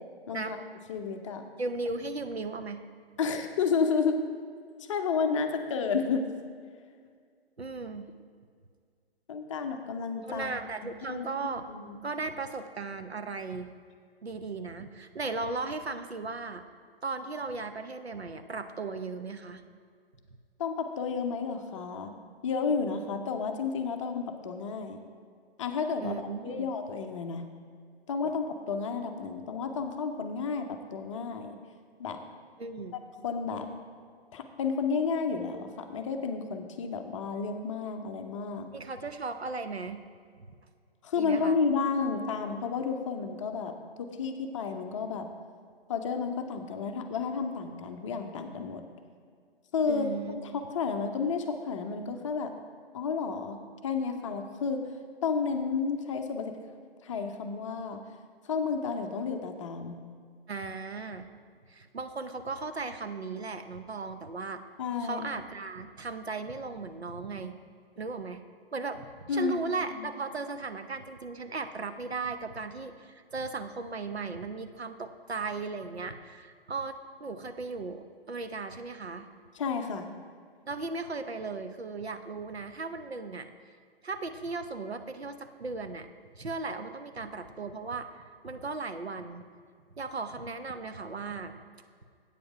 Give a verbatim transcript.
นั นั บ ชีวิตอะ ยืมนิ้ว ให้ยืมนิ้วเอาไหม? ใช่ เพราะว่าน่าจะเกิน อืม ต้องการแบบกำลัง เอาใจ น่ะ แต่ทุกครั้งก็ อืม ก็ได้ประสบการณ์อะไรดี ๆ นะ ไหนลองเล่าให้ฟังสิว่า ตอนที่เราย้ายประเทศใหม่ ๆ อะ ปรับตัวเยอะไหมคะ? ต้องปรับตัวเยอะไหมเหรอคะ? เยอะอยู่นะคะ แต่ว่าจริง ๆ แล้วต้องปรับตัวง่าย อะ ถ้าเกิด อืว่าแบบไม่ย่อม ตัวเองเลยนะ ต้องว่าต้องปรับตัวง่ายระดับหนึ่ง ต้องว่าต้องเข้าคนง่าย ปรับตัวง่าย แบบอืเป็นม คนแบบ ท เป็นคนง่าย ๆ อยู่แล้วอะค่ะ ไม่ได้เป็นคนที่แบบว่าเรื่องมาก อะไรมาก มี Culture Shock อะไรไหม? คือมมีไัหมคนก็ะ? มีบ้างตาม เพราะว่าทุกคนมันก็แบบ ทุกที่ที่ไปมันก็แบบ คัลเชอร์ มันก็ต่างกัน วัฒนธรรม วัฒนธรรมต่างกัน ทุกอย่างต่างกันหมด คืออืมันช็อกม ขนาดนั้น มันก็ไม่ได้ช็อกขนาดนั้น มันก็แค่แบบ "อ๋อ เหรอ?" แค่เนี้ยค่ะ แล้วคือต้องเน้นใช้สุภาษิต ไทยคำว่า "เข้าเมืองตาเหลวต้องหลิ่วตาตาม" อา บางคนเขาก็เข้าใจคำนี้แหละน้องตอง แต่ว่าใชเขาอา่ จจะทำใจไม่ลงเหมือนน้องไง นึกออกไหม? เหมือนแบบอืฉันรู้แหละ แต่พม อเจอสถานการณ์จริง ๆ ฉันแอบรับไม่ได้กับการที่เจอสังคมใหม่ ๆ มันมีความตกใจ อะไรอย่างเงี้ย เออ หนูเคยไปอยู่อเมริกาใช่ไหมคะ? ใช่ค่ะ แล้วพี่ไม่เคยไปเลย คืออยากรู้นะ ถ้าวันหนึ่งอะ ถ้าไปเที่ยว สมมุติว่าไปเที่ยวสักเดือนน่ะ เชื่อแหละว่ามันต้องมีการปรับตัว เพราะว่ามันก็หลายวัน อยากขอคำแนะนำหน่อยค่ะว่า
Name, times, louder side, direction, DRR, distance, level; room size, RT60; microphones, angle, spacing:
voice 1, 0.3-0.6 0.9-1.5 3.2-4.2 4.8-6.3 9.3-10.5 10.8-11.3 11.7-12.0 20.6-22.1 22.4-25.0 25.6-27.5 28.1-31.5 32.0-32.2 33.2-33.7 34.3-38.7 41.0-45.3 45.9-48.8 49.7-52.5 52.9-54.9 55.2-56.6 57.0-58.0 58.5-60.0 64.8-65.3 69.3-69.6 69.9-70.1 79.5-80.1, left 5 dB, 30° left, 6 dB, 0.6 m, -31 dB
voice 2, 1.6-2.8 7.6-8.1 10.2-11.6 12.0-13.7 14.2-16.6 17.0-19.6 26.0-26.7 32.6-33.0 38.7-40.0 40.4-40.5 41.2-41.6 49.9-50.4 60.5-61.3 61.7-64.6 65.0-67.5 68.0-68.4 68.7-79.3 80.7-83.5 84.0-86.1 86.3-89.4 90.0-91.5, right 3 dB, 85° right, 8 dB, 0.7 m, -36 dB
8.3 x 7.8 x 4.8 m, 2.1 s
figure-of-eight pair, 125°, 31 cm